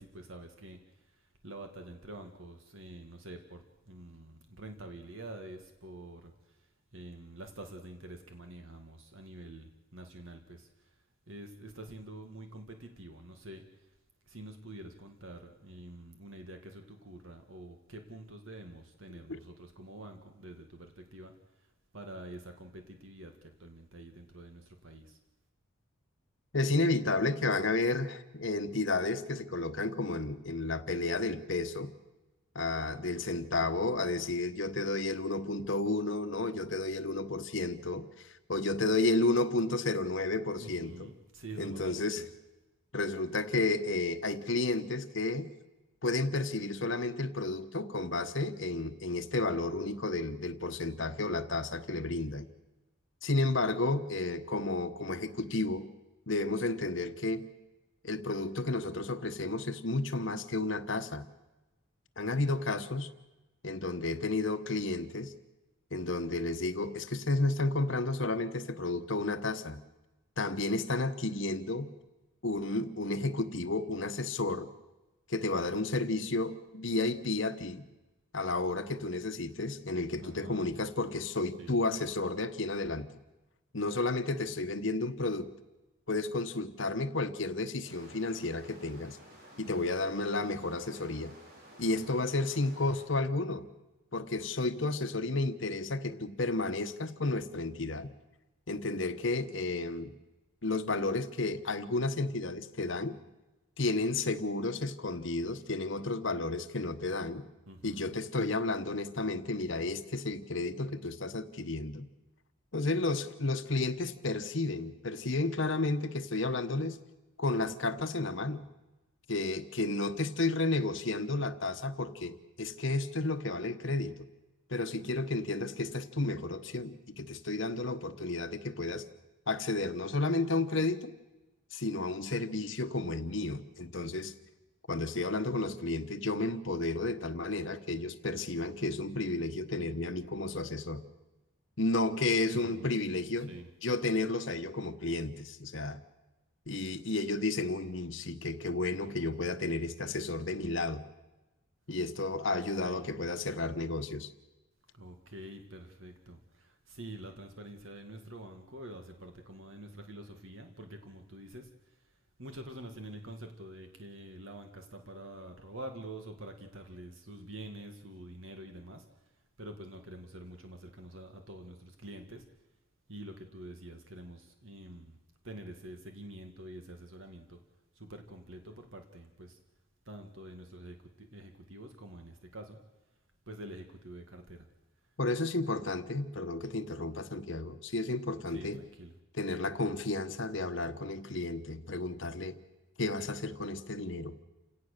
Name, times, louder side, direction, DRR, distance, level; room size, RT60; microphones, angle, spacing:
voice 1, 0.0-13.9 14.3-25.2 40.6-42.3 80.2-80.7 81.6-81.8 107.7-108.2 142.5-143.0 143.4-143.7 148.8-149.1 152.8-153.1 154.9-172.5 173.1-175.2 175.4-177.6 178.0-179.6 180.1-182.8 183.5-184.7 188.5-189.1, right 1 dB, 80° right, 6 dB, 1.9 m, -47 dB
voice 2, 26.5-31.9 32.5-41.1 41.6-42.2 42.9-45.5 46.0-52.5 53.2-55.9 56.3-57.5 58.0-61.2 62.2-63.1 63.6-65.3 65.9-69.8 70.4-71.9 72.4-74.7 75.3-77.8 78.3-83.1 83.7-85.5 86.1-89.2 89.6-91.3 91.8-93.7 94.1-98.1 98.7-100.1 100.6-103.2 103.8-107.5 107.8-112.1 112.7-117.0 117.4-118.6 119.3-124.2 124.7-129.0 129.5-131.1 131.7-134.3 134.9-141.0 141.8-143.5 143.8-146.0 146.7-151.0 151.9-154.3 185.2-188.8 189.4-192.6 193.0-194.4, left 2 dB, 65° left, 10 dB, 1.2 m, -32 dB
sound 1, 87.8-93.0, right 1 dB, 45° right, 4.6 m, -54 dB
29.0 x 17.5 x 6.7 m, 1.0 s
head